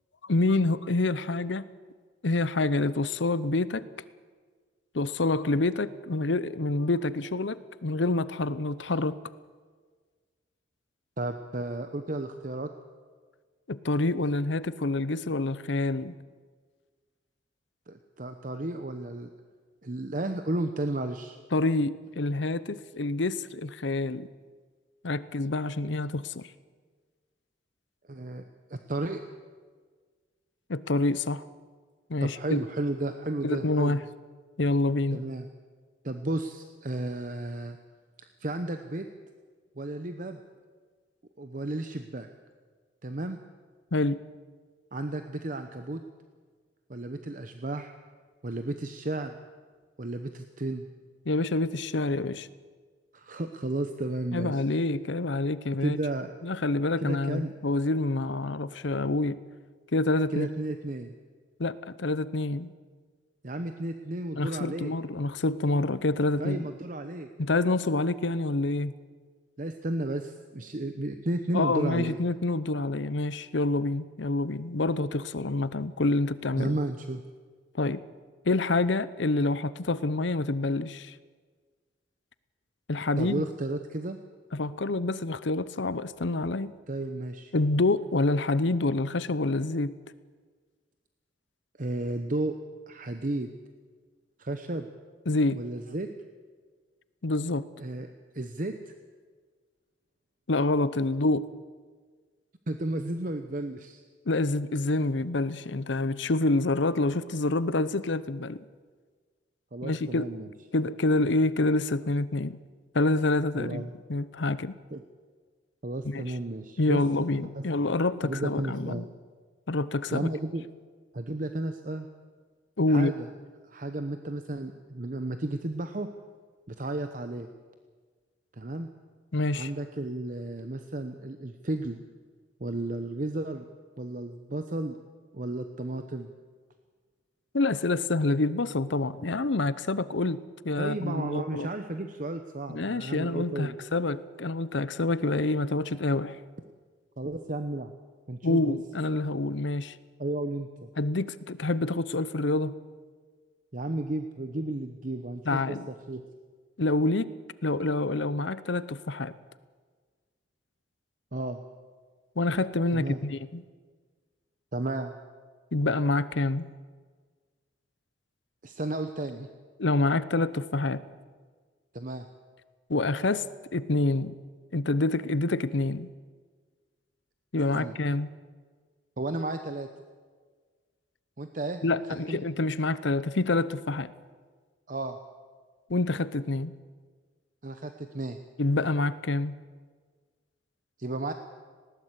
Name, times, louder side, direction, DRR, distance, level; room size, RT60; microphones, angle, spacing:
voice 1, 0.2-1.6 2.2-3.8 4.9-9.2 13.7-16.1 21.5-24.3 25.0-26.5 30.7-31.4 32.1-32.6 33.4-34.0 34.6-35.2 43.9-44.2 51.3-52.5 54.3-56.0 56.4-59.4 59.9-60.5 61.6-62.7 64.4-66.6 67.4-68.9 71.5-76.8 77.8-78.0 78.4-81.1 82.9-83.5 84.5-86.7 87.5-89.9 95.3-95.6 97.2-97.6 100.5-101.5 104.3-108.6 109.8-110.4 110.7-112.6 112.9-113.8 114.1-114.7 116.0-116.2 116.8-119.1 119.7-120.3 122.8-123.1 129.3-129.7 137.5-140.4 140.6-141.7 142.7-146.4 148.4-150.0 151.0-152.8 155.5-155.9 156.8-157.3 157.6-159.3 162.4-163.6 165.7-166.7 169.8-171.0 172.9-173.5 173.7-174.3 174.7-176.1 177.5-178.3 181.8-184.1 185.9-186.7 188.6-189.6, left 2 dB, 70° left, 16 dB, 0.8 m, -27 dB
voice 2, 11.2-12.7 17.9-19.3 19.8-21.4 28.1-28.4 28.7-29.2 32.2-34.0 35.1-35.5 36.0-37.8 38.2-39.1 39.8-40.4 41.4-42.3 43.0-43.4 44.9-46.0 46.9-47.9 48.4-49.4 50.0-50.8 53.1-54.6 55.8-56.3 57.0-57.5 60.3-61.1 63.4-64.9 66.4-67.3 69.6-72.2 76.6-77.2 83.2-84.2 86.9-87.5 91.8-92.5 92.9-93.5 94.4-94.9 95.5-96.1 97.8-98.1 98.3-98.9 102.7-104.0 109.7-110.5 113.6-113.9 114.9-115.0 115.8-117.0 117.5-117.7 118.2-119.1 120.1-120.6 121.1-122.1 122.9-123.3 123.7-126.1 126.7-127.5 128.6-128.9 129.5-132.0 132.6-133.7 134.0-135.0 135.3-136.3 140.8-143.8 147.2-147.9 148.3-148.8 150.2-150.9 153.7-155.8 156.1-156.2 161.3-161.6 162.9-163.2 164.7-165.1 168.6-169.5 171.9-172.2 177.7-177.9 179.2-179.9 181.4-181.8 182.3-182.4 184.9-185.2 187.6-188.4 191.0-191.3, right 2 dB, 45° right, 7 dB, 0.9 m, -33 dB
19.5 x 17.5 x 8.2 m, 1.5 s
head